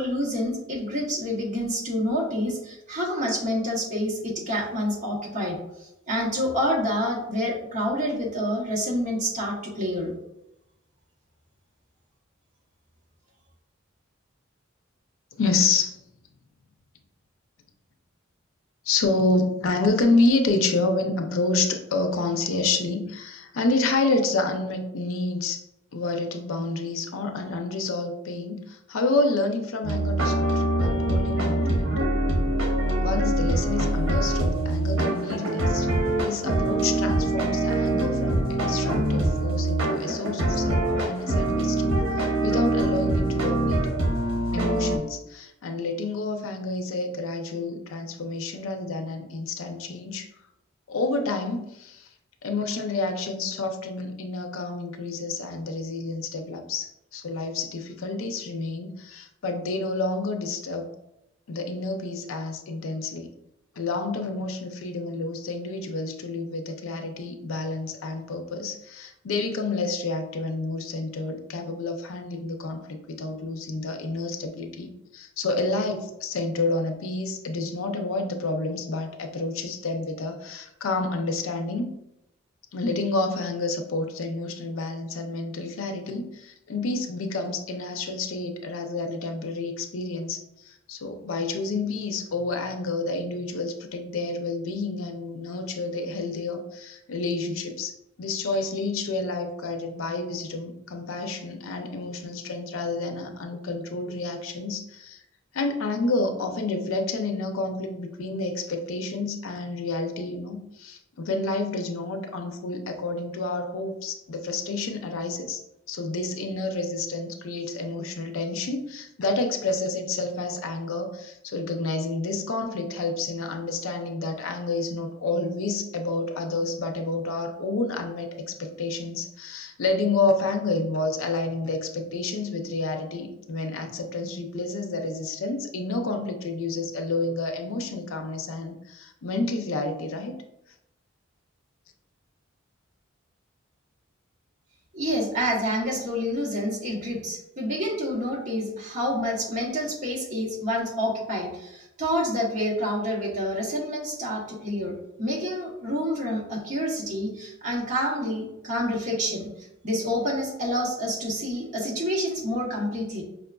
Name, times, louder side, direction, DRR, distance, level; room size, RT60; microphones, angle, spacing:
voice 1, 0.0-5.6 6.1-10.1 144.9-159.5 159.8-163.2, equal, 40° right, -4 dB, 1.0 m, -28 dB
voice 2, 15.4-16.0 18.9-25.6 25.9-31.9 33.0-35.9 36.2-43.8 44.5-50.3 50.9-52.1 52.4-60.9 61.5-63.3 63.8-81.9 82.7-90.4 90.7-97.9 98.2-105.2 105.5-115.6 115.9-140.4, left 3 dB, 85° left, 6 dB, 0.5 m, -29 dB
sound 1, 29.8-45.0, right 1 dB, 85° right, 0.9 m, -24 dB
5.2 x 2.4 x 2.2 m, 0.85 s
head